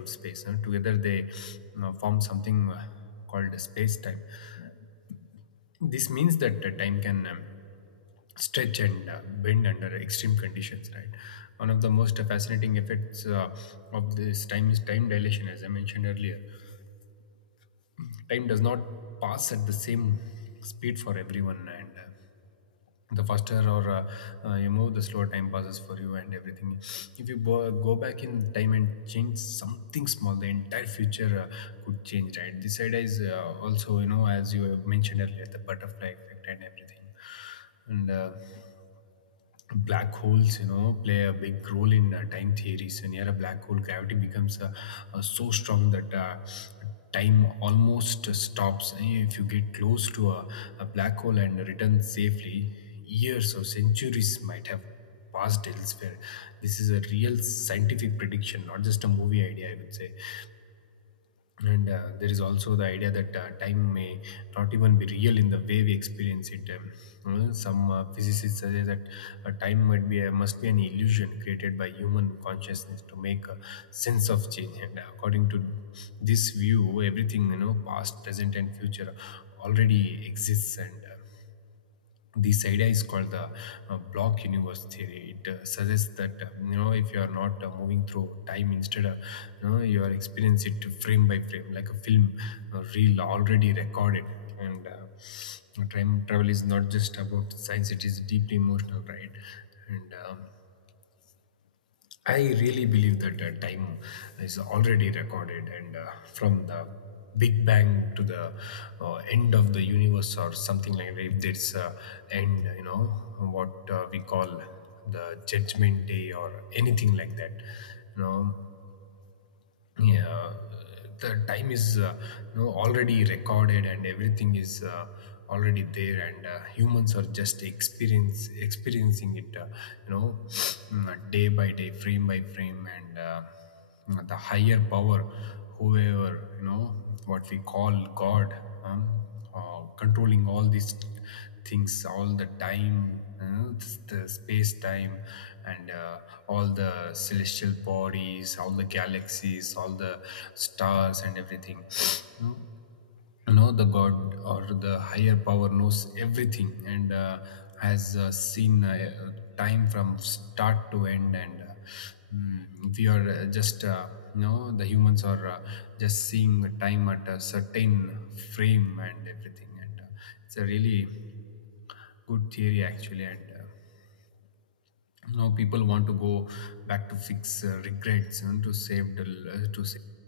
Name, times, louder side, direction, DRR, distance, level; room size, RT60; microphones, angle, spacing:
voice 1, 0.0-2.9 3.3-4.8 5.1-5.2 5.8-7.5 8.4-16.7 18.0-18.9 19.2-20.3 20.6-22.1 23.1-38.7 39.7-54.8 55.3-60.5 61.6-81.2 82.3-100.5 102.2-106.9 107.3-114.7 115.0-118.6 120.0-133.5 134.1-141.0 141.2-152.7 153.5-171.2 171.9-173.7 175.2-180.0, left 9 dB, 60° left, 17 dB, 0.8 m, -28 dB
24.5 x 23.0 x 8.8 m, 3.0 s
figure-of-eight pair, 100°, 5 cm